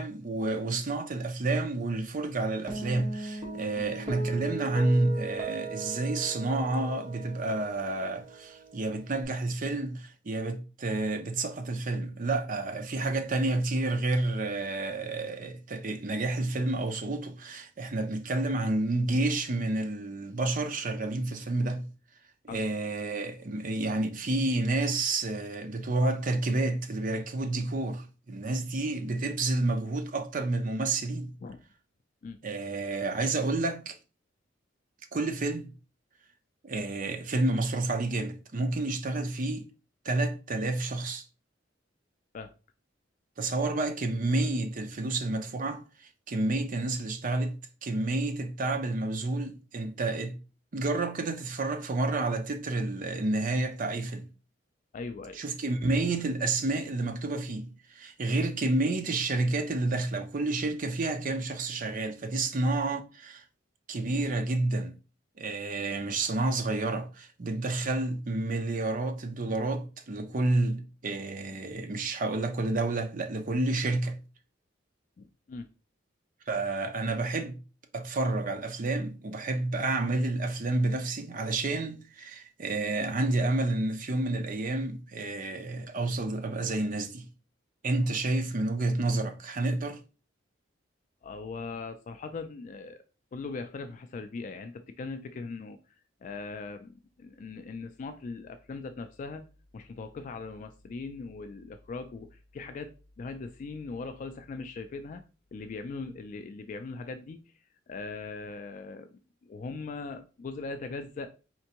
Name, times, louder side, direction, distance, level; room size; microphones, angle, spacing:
voice 1, 0.0-21.9 22.4-31.3 32.4-34.0 35.1-35.7 36.6-39.7 40.0-41.3 43.4-50.4 50.7-54.3 55.3-63.4 63.9-65.0 65.4-74.2 76.5-77.6 77.9-87.2 87.8-90.0, right 2 dB, 45° right, 0.6 m, -30 dB
Guitar, 2.7-9.2, right 2 dB, 30° right, 1.4 m, -38 dB
voice 2, 54.9-55.4 75.2-75.7 91.2-93.0 93.3-95.8 96.2-99.5 99.7-105.2 105.5-107.5 107.9-111.3, left 4 dB, 45° left, 0.3 m, -40 dB
4.4 x 3.3 x 2.9 m
head